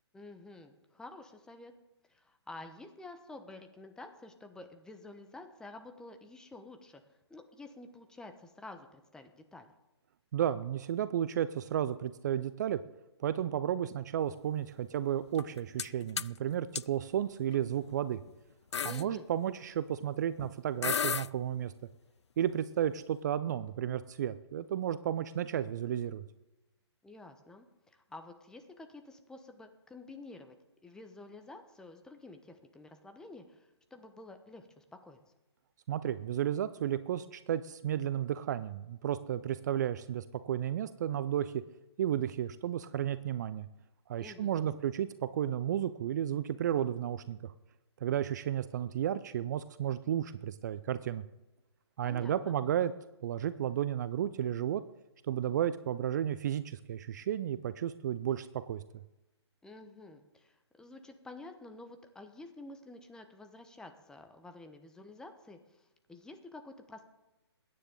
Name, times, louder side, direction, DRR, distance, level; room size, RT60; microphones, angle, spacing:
voice 1, 0.1-1.7 2.1-7.0 7.3-9.7 18.8-19.3 27.0-30.5 30.8-35.2 44.2-44.7 52.0-52.6 59.6-67.1, left 2 dB, 5° left, 7 dB, 1.0 m, -50 dB
voice 2, 10.3-12.8 13.2-18.2 18.8-21.7 22.4-26.2 35.9-41.5 42.0-43.7 44.1-45.1 45.3-47.5 48.0-51.2 52.0-52.9 53.2-54.8 55.3-58.8, right 10 dB, 40° right, 14 dB, 0.5 m, -33 dB
sound 1, 15.4-15.9 16.2-16.4 16.8-16.9 17.7-17.9 18.3-18.4 18.7-19.0 20.4-20.5 20.8-21.3, left 7 dB, 75° left, 0.4 m, -32 dB
21.0 x 9.8 x 3.8 m, 0.99 s
figure-of-eight pair, 135°, 14 cm